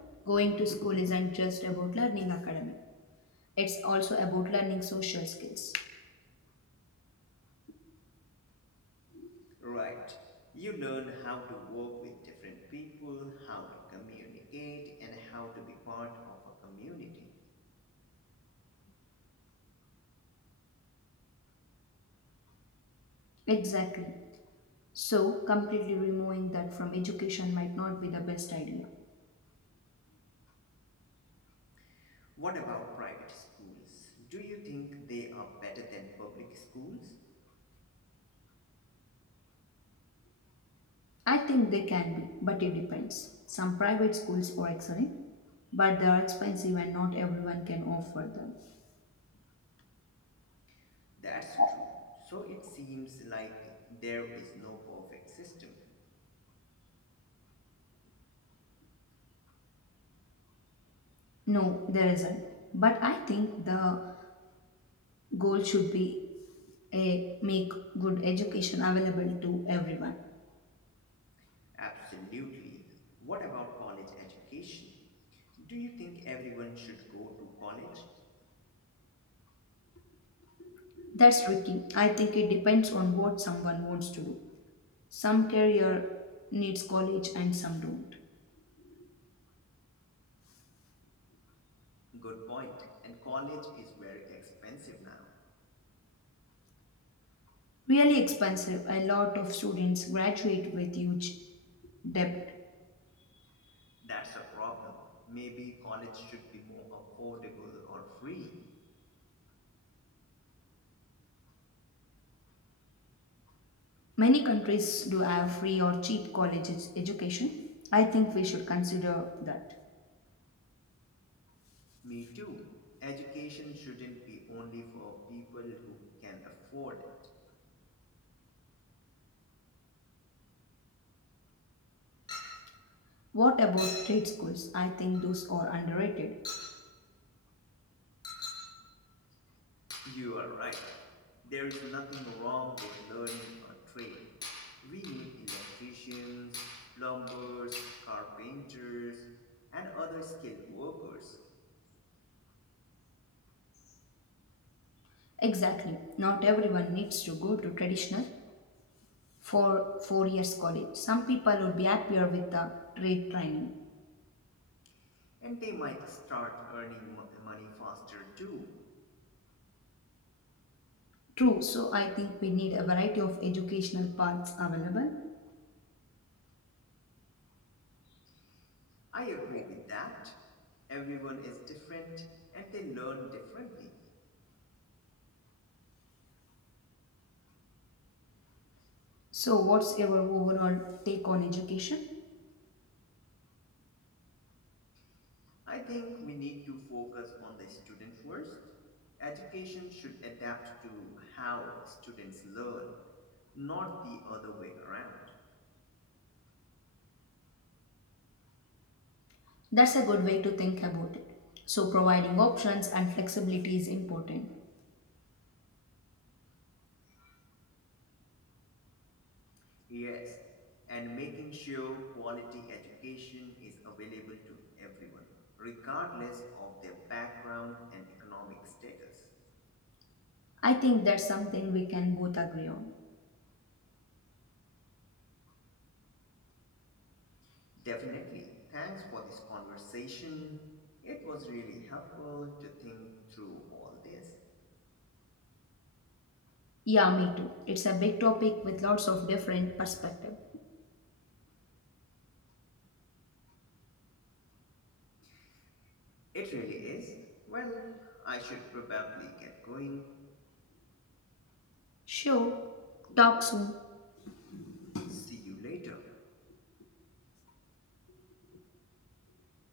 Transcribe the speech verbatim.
Going to school isn't just about learning academic, it's also about learning social skills. Right. You learn how to work with different people, how to communicate, and how to be part of a community. Exactly. So, completely removing that from education might not be the best idea. What about private schools? Do you think they are better than public schools? I think they can be, but it depends. Some private schools are excellent, but they are expensive and not everyone can afford them. That's true. So it seems like there is no perfect system. No, there isn't. But I think the goal should be a make good education available to everyone. Absolutely. What about college education? Do you think everyone should go to college? That's tricky. I think it depends on what someone wants to do. Some career needs college and some don't. Good point. And college is very expensive now. Really expensive. A lot of students graduate with huge debt. That's a problem. Maybe college should be more affordable or free. Many countries do have free or cheap college ed- education. I think we should consider that. Me too. Education shouldn't be only for people who can afford it. What about trade schools? I think those are underrated. You are right. There is nothing wrong with learning a trade. We need electricians, plumbers, carpenters, and other skilled workers. Exactly. Not everyone needs to go to traditional for four years college. Some people would be happier with the trade training. And they might start earning mo- money faster too. True, so I think we need a variety of educational paths available. I agree with that. Everyone is different and they learn differently. So, what's your overall take on education? I think we need to focus on the student first. Education should adapt to how students learn, not the other way around. That's a good way to think about it. So, providing options and flexibility is important. Yes, and making sure quality education is available to everyone, regardless of their background and economic status. I think that's something we can both agree on. Definitely. Thanks for this conversation. It was really helpful to think through all this. Yeah, me too. It's a big topic with lots of different perspective. It really is. Well, I should probably get going. Sure. Talk soon. See you later.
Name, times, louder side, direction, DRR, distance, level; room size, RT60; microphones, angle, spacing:
voice 1, 0.3-2.8 3.6-5.9 23.5-24.2 25.0-28.9 41.3-45.2 45.7-48.6 51.6-51.7 61.5-62.5 62.7-64.1 65.3-66.2 66.9-70.2 81.1-84.4 85.1-86.1 86.5-88.1 97.9-101.4 102.0-102.4 114.2-117.6 117.9-119.6 133.3-136.4 155.4-158.3 159.5-163.7 171.4-175.2 189.3-192.1 209.7-211.2 211.7-214.5 230.6-232.9 246.9-250.4 262.1-262.6 263.1-263.7 264.2-265.2, left 3 dB, 75° left, 7 dB, 1.7 m, -29 dB
voice 2, 9.1-10.2 10.5-17.3 31.8-37.1 51.2-55.8 71.7-72.8 73.2-74.9 75.3-78.1 80.6-81.2 88.8-89.1 92.1-92.7 93.0-95.3 98.0-98.1 101.8-101.9 103.4-105.0 105.3-108.5 122.0-122.6 123.0-127.0 140.0-140.8 141.4-144.2 144.8-146.6 147.0-149.2 149.7-151.4 165.4-168.7 179.1-180.3 180.9-182.1 182.5-183.9 195.7-198.5 199.2-202.9 203.5-205.2 217.2-217.3 219.9-220.4 220.9-225.3 225.6-229.2 237.8-240.6 241.0-244.2 255.2-255.5 256.3-257.1 257.5-260.0 265.1-266.0, left 2 dB, 60° left, 1 dB, 4.3 m, -43 dB
Chink clink, 132.3-132.6 133.8-134.1 135.1-135.3 136.4-136.7 138.2-138.7 139.9-140.1 140.7-140.9 141.7-141.9 142.1-142.3 142.8-143.0 143.3-143.5 144.0-144.1 144.4-144.7 145.0-145.2 145.5-145.8 146.1-146.2 146.5-146.8 147.3-147.4 147.7-148.0, left 3 dB, 20° left, 6.8 m, -42 dB
29.0 x 18.5 x 8.3 m, 1.4 s
head